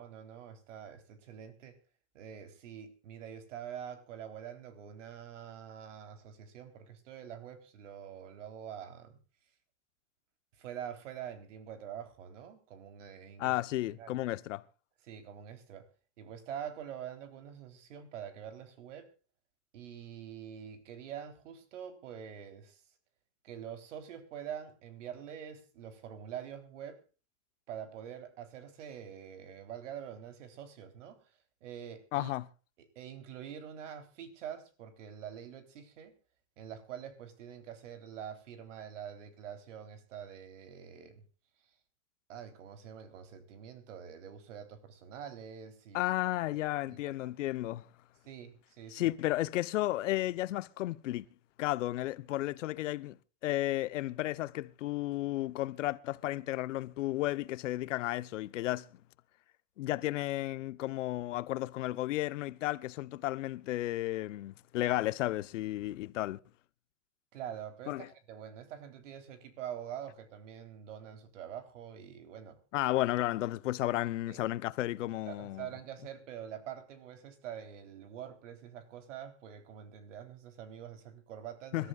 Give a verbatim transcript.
No, no, no, está, está excelente. Eh, sí, mira, yo estaba colaborando con una asociación porque esto de las webs lo, lo hago a, fuera, fuera de mi tiempo de trabajo, ¿no? Como un eh, Ah, ingreso sí, adicional. como un extra. Sí, como un extra. Y pues estaba colaborando con una asociación para crearle su web y querían justo pues que los socios puedan enviarles los formularios web para poder hacerse, eh, valga la redundancia, socios, ¿no? Eh, y, Ajá. e incluir unas fichas, porque la ley lo exige, en las cuales pues tienen que hacer la firma de la declaración esta de ay, ¿cómo se llama? El consentimiento de, de uso de datos personales y, Ah, ya, y entiendo, cosas así. entiendo. Sí, sí, Sí, sí. pero es que eso eh, ya es más complicado en el- por el hecho de que ya hay eh, empresas que tú contratas para integrarlo en tu web y que se dedican a eso y que ya, es- ya tienen como acuerdos con el gobierno y tal, que son totalmente mm, legales, ¿sabes? Y, y tal. Claro, pero esta Porque... gente, bueno, esta gente tiene su equipo de abogados que también donan su trabajo y bueno, Ah, bueno, claro, entonces pues sabrán, sí, sabrán qué hacer y sa- cómo... sabrán qué hacer, pero la parte pues esta del WordPress y esas cosas, pues como entenderán nuestros amigos de saco y corbata, no lo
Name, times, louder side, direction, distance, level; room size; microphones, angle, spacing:
voice 1, 0.0-1.8 2.1-9.2 10.6-13.6 13.9-14.2 15.0-15.9 16.2-19.1 19.7-22.8 23.4-27.0 27.7-32.3 32.8-36.1 36.6-41.2 42.3-46.1 46.9-47.3 48.2-49.3 67.3-72.9 74.3-74.4 75.3-81.9, right 9 dB, 80° right, 3.7 m, -45 dB
voice 2, 13.4-14.6 32.1-32.5 45.9-47.8 48.9-51.3 51.6-53.2 53.4-58.9 59.8-66.4 67.9-68.1 72.7-75.7 81.7-81.9, left 16 dB, 80° left, 1.0 m, -33 dB
26.0 x 14.0 x 2.4 m
supercardioid pair, 140°, 37 cm